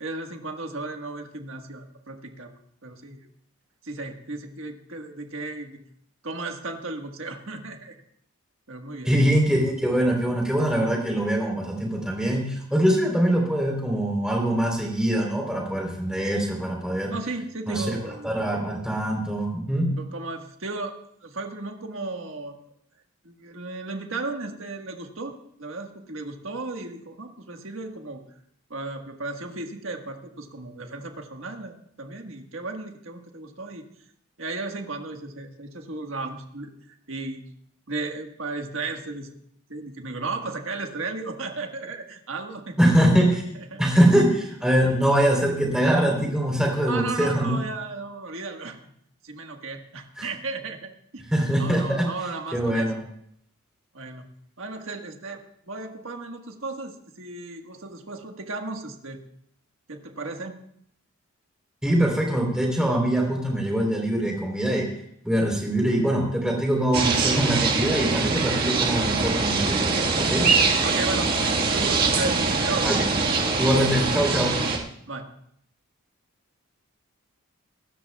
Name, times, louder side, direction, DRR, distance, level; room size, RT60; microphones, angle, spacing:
voice 1, 0.0-2.5 2.8-3.3 3.8-5.8 6.2-8.0 8.7-9.1 17.1-18.3 20.0-22.6 23.2-28.2 28.7-33.9 34.4-37.5 37.9-39.4 39.7-42.8 43.6-43.8 44.6-44.7 46.9-48.8 49.2-51.3 51.6-52.9 53.9-54.3 54.6-59.2 59.9-60.6 70.8-71.3 71.6-72.9 75.1-75.3, right 3 dB, 60° right, 3 dB, 1.5 m, -35 dB
voice 2, 9.1-17.1 17.7-19.9 42.8-43.4 43.8-47.6 50.2-50.3 51.3-52.1 52.5-53.0 61.8-64.9 65.2-70.5 72.8-73.0 73.6-74.6, right 1 dB, 5° right, -1 dB, 3.5 m, -23 dB
sound 1, 66.9-74.8, right 4 dB, 40° right, 1.6 m, -23 dB
25.0 x 13.5 x 2.3 m, 0.69 s
head